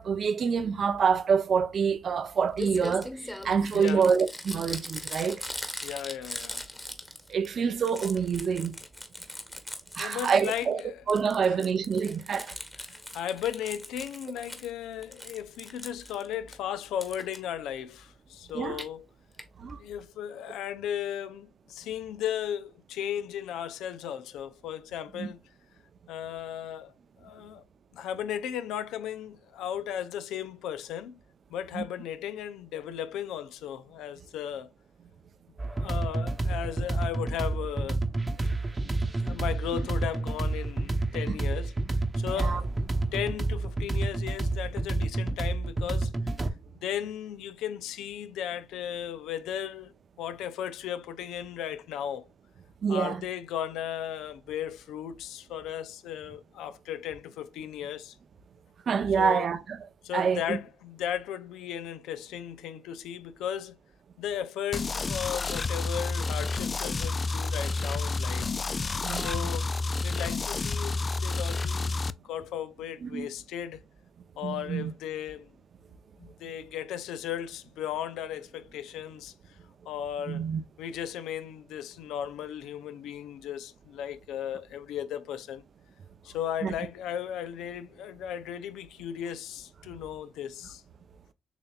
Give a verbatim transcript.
waking him up after forty uh, forty years Disgusting and sounds. showing Yeah, all the technologies, right? yeah, yeah, yeah. It feels so amazing. Yeah, but I like wish I was on a hibernation like that. hibernating, like uh, if we could just call it fast forwarding our life. Yeah. So, if uh, and um, seeing the change in ourselves also. For example, uh, uh, hibernating and not coming out as the same person, but hibernating and developing also as the uh, as I would have. Uh, my growth would have gone in ten years. So ten to fifteen years, yes, that is a decent time, because then you can see that uh, whether what efforts we are putting in right now, are Yeah. they gonna bear fruits for us uh, after ten to fifteen years. Yeah, yeah. So, I so agree. that that would be an interesting thing to see, because the efforts or whatever hardships you're going through right now in life, so we like to see if they'll all be, God forbid, wasted, or if they they get us results beyond our expectations, or we just remain this normal human being, just like uh, every other person. So I'd like I I'll really I'd really be curious to know this.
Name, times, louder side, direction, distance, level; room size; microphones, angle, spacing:
voice 1, 0.0-5.4 7.3-8.7 9.9-10.8 11.1-12.6 18.5-18.8 19.6-19.8 25.2-25.3 31.7-31.8 38.8-38.9 42.4-42.6 52.8-53.2 58.9-59.6 60.1-60.6 69.0-69.4 73.0-73.3 74.4-74.9 80.3-80.6 86.6-86.7, right 6 dB, 50° right, 0.6 m, -27 dB
Crumpling crinkling, 2.3-2.4 2.6-7.5 7.7-10.8 11.1-14.7 15.0-16.6 17.0-17.4 18.5-18.9 19.4-19.5 19.7-19.8 20.0-20.1, left 1 dB, 5° left, 1.1 m, -40 dB
voice 2, 3.7-4.1 5.8-6.7 10.0-11.0 11.4-11.6 12.9-19.0 19.8-25.4 26.1-26.9 27.2-27.6 27.9-31.2 31.5-34.7 35.7-38.0 39.2-46.1 46.7-52.3 52.9-58.2 59.1-59.5 60.0-63.8 64.2-68.5 69.1-69.7 70.0-73.8 74.4-75.6 76.2-79.6 79.9-80.5 80.8-85.6 86.2-90.8, left 10 dB, 90° left, 0.5 m, -36 dB
sound 1, 35.6-46.5, right 2 dB, 25° right, 0.9 m, -29 dB
sound 2, 64.7-72.1, left 3 dB, 35° left, 0.3 m, -30 dB
7.0 x 2.8 x 2.4 m
cardioid pair, 90°, 0 cm